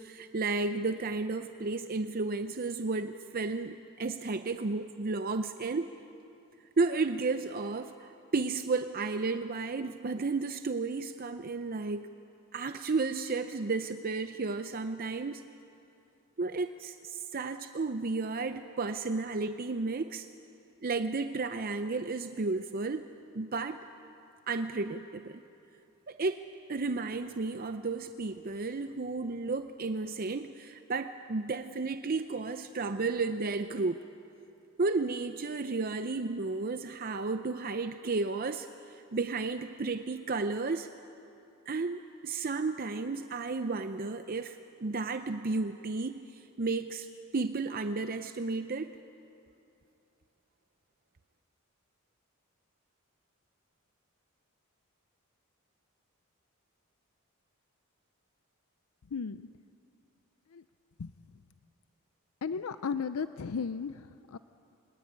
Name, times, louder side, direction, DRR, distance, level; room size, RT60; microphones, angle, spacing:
voice 1, 0.0-5.9 6.8-12.1 12.5-15.4 16.4-20.3 20.8-23.0 23.3-23.8 24.5-25.4 26.1-34.0 34.8-40.9 41.7-47.1 47.3-48.9, right 3 dB, 40° right, 9 dB, 0.6 m, -33 dB
voice 2, 59.1-59.4 60.5-60.6 61.0-61.1 62.4-64.4, left 5 dB, 80° left, 12 dB, 0.5 m, -35 dB
25.0 x 20.5 x 8.8 m, 2.7 s
head